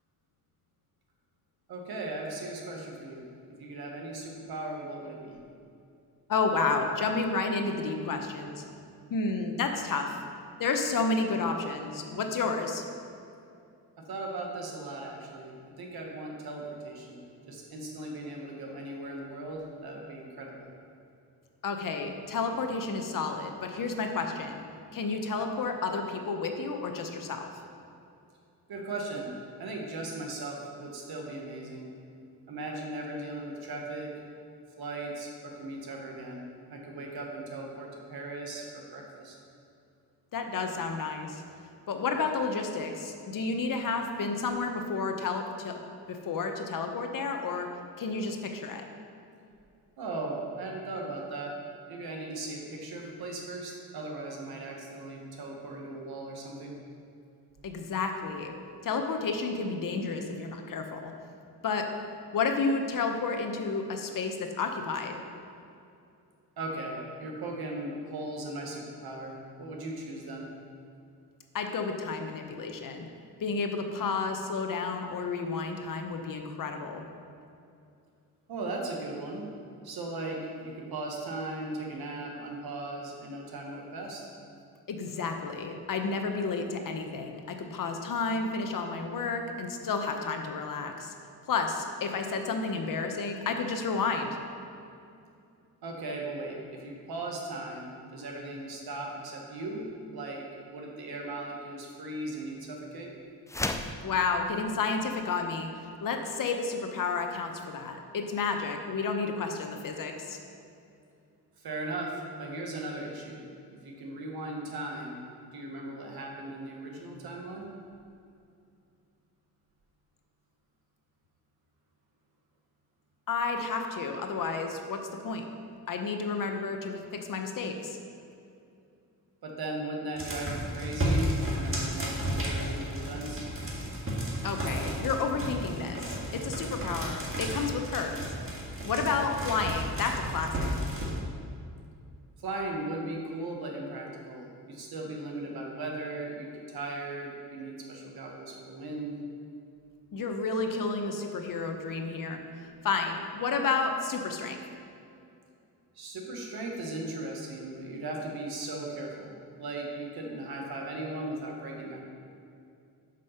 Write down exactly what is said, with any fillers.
Okay, I have a serious question for you. If you could have any superpower, what would it be? Oh, wow. Jumping right into the deep questions. Hmm, that's tough. There's so many good options. What's yours? I've thought about this a lot, actually. I think I'd want teleportation. Just instantly being able to go anywhere in the world, that would be incredible. Okay, teleportation is solid, but here's my question. Can you teleport other people with you or just yourself? Good question. I think just myself would still be amazing. Imagine never dealing with traffic, flights, or commutes ever again. I could wake up and teleport to Paris for breakfast. That does sound nice. But what about the logistics? Do you need to have been somewhere before tele- te- before to teleport there or can you just picture it? Oh, I hadn't thought about that. Maybe I need to see a picture of the place first, otherwise, I might accidentally teleport into a wall or something. Exactly. Teleportation can be dangerous if you're not careful. But what if you teleport into a space that's occupied? Okay, you're poking holes in my superpower. What would you choose then? I'd go with time manipulation. Being able to pause, slow down, or rewind time would be incredible. Oh, that's a good one. So, like, you could pause time, take a nap, unpause, and no time would have passed? Exactly. I'd never be late to anything. I could pause time, finish all my work, and still have time to relax. Plus, if I said something embarrassing, I could just rewind. Okay, well, wait. If you pause time, does everything stop except you? Like, what if the air molecules freeze and you'd suffocate? Wow, getting scientific on me. Let's say the superpower accounts for that. It's magic. We don't need to question the physics. Fair enough, but here's another issue. If you can rewind time, do you remember what happened in the original timeline? I'd have to, otherwise, what's the point? I'd need to remember to fix my mistakes. But then wouldn't that drive you crazy and remembering all the unpredictable events? Okay, you're overthinking this. It's a superpower. It comes with perks. What about flying? That's a classic. Flying would be cool, but impractical. You'd still be limited by weather, you'd get tired, you need special goggles for the wind. You're really killing the superhero dream here. Fine. What about super strength? Super strength is interesting, but you'd have to be so careful. Like, you couldn't high five anyone without breaking them.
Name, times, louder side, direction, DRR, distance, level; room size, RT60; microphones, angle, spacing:
voice 1, 1.7-3.3 3.6-5.4 14.0-20.7 28.7-29.3 29.6-31.9 32.5-34.1 34.8-39.4 50.0-51.6 51.9-56.8 66.6-70.5 78.5-79.4 79.8-84.3 95.8-103.1 111.6-113.5 113.8-115.2 115.5-117.7 129.4-133.5 142.4-149.2 155.9-162.0, right 2 dB, 70° right, 0 dB, 1.4 m, -38 dB
voice 2, 6.3-8.6 9.1-10.2 10.6-12.8 21.6-24.6 24.9-27.5 40.3-41.4 41.9-45.8 46.1-47.7 48.0-48.9 57.6-58.5 58.8-61.1 61.6-61.9 62.3-65.2 71.5-73.1 73.4-77.0 84.9-91.1 91.5-94.4 104.0-105.7 106.0-110.4 123.3-125.4 125.9-128.0 134.4-138.3 138.8-140.7 150.1-152.4 152.8-154.6, left 4 dB, 55° left, 5 dB, 0.9 m, -31 dB
sound 1, 103.5-104.0, left 2 dB, 10° left, 0.4 m, -31 dB
sound 2, 130.2-141.2, equal, 35° right, 1.9 m, -33 dB
5.4 x 5.3 x 6.5 m, 2.5 s
cardioid pair, 75°, 39 cm